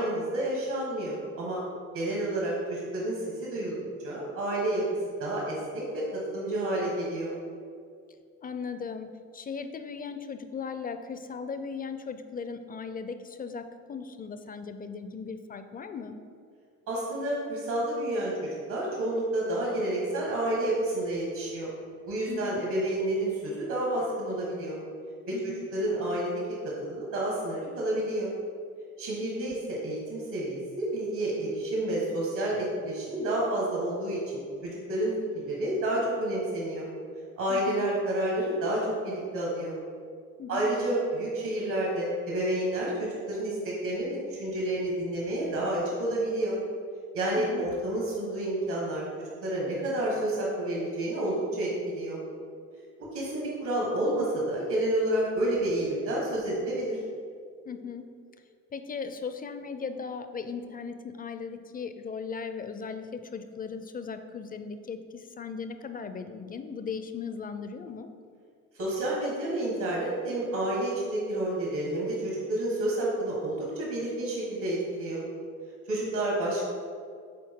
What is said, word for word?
Aramızda yaşanmıyor ama genel olarak çocukların sesi duyulunca aile yapısı daha esnek ve katılımcı hale geliyor. Anladım. Şehirde büyüyen çocuklarla kırsalda büyüyen çocukların ailedeki söz hakkı konusunda sence belirgin bir fark var mı? Aslında kırsalda büyüyen çocuklar çoğunlukla daha geleneksel aile yapısında yetişiyor. Bu yüzden ebeveynlerin sözü daha baskın olabiliyor ve çocukların ailedeki katılımı daha sınırlı kalabiliyor. Şehirde ise eğitim seviyesi, bilgiye erişim ve sosyal etkileşim daha fazla olduğu için çocukların fikirleri daha çok önemseniyor. Aileler kararları daha çok birlikte alıyor. Hı hı. Ayrıca büyük şehirlerde ebeveynler çocukların isteklerini ve düşüncelerini dinlemeye daha açık olabiliyor. Yani ortamın sunduğu imkanlar çocuklara ne kadar söz hakkı verileceğini oldukça etkiliyor. Bu kesin bir kural olmasa da genel olarak böyle bir eğilimden söz edilebilir. Hı hı. Peki sosyal medyada ve internetin ailedeki roller ve özellikle çocukların söz hakkı üzerindeki etkisi sence ne kadar belirgin? Bu değişimi hızlandırıyor mu? Sosyal medya ve internet hem aile içindeki rolleri hem de çocukların söz hakkını oldukça belirgin şekilde etkiliyor. Çocuklar baş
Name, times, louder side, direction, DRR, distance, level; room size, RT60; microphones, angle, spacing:
voice 1, 0.0-1.6 1.9-3.8 4.0-4.8 5.2-7.3 16.9-21.7 22.1-24.8 25.3-25.4 25.7-26.3 26.6-28.3 29.0-36.9 37.4-39.7 40.5-46.6 47.1-49.1 49.4-52.2 53.1-57.0 68.8-75.2 75.9-76.6, right 1 dB, 75° right, -4 dB, 1.6 m, -30 dB
voice 2, 8.4-16.2 22.3-22.6 25.3-25.7 29.2-29.5 37.5-37.9 40.4-40.7 47.4-47.7 57.7-58.1 58.7-68.1, left 5 dB, 30° left, 9 dB, 0.4 m, -38 dB
7.6 x 4.0 x 3.6 m, 2.2 s
cardioid pair, 90°, 30 cm